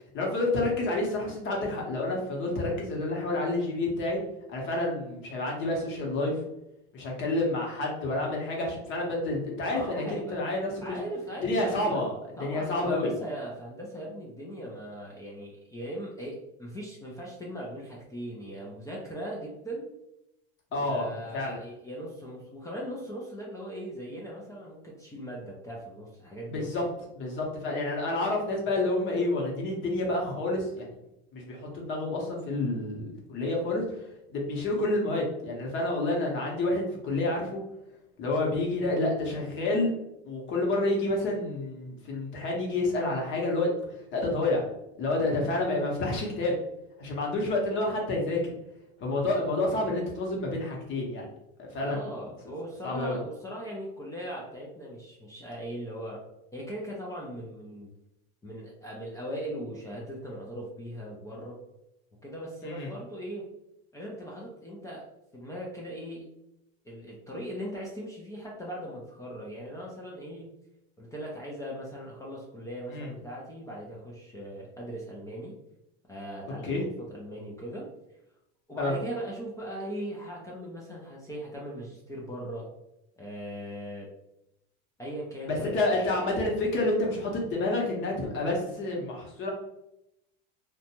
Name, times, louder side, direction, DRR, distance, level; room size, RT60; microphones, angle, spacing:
voice 1, 0.1-4.2 4.5-6.3 6.9-11.0 11.4-13.1 20.7-21.6 26.5-26.8 27.1-30.9 31.3-34.0 34.3-37.6 38.2-39.9 40.2-43.7 44.1-44.7 45.0-46.5 47.0-48.4 49.0-51.3 51.6-52.2 52.8-53.2 62.6-62.9 72.9-73.1 76.6-76.8 78.8-78.9 85.4-89.5, left 2 dB, 35° left, -1 dB, 0.8 m, -29 dB
voice 2, 9.7-10.4 10.8-12.1 12.4-19.9 20.8-26.7 51.8-56.2 56.5-57.9 58.4-61.6 62.2-63.5 63.9-65.0 65.3-66.3 66.8-70.5 71.0-75.5 76.1-77.9 78.7-82.7 83.2-84.1 85.0-85.8, equal, 10° left, -4 dB, 0.3 m, -39 dB
2.5 x 2.2 x 2.9 m, 0.85 s
supercardioid pair, 140°, 32 cm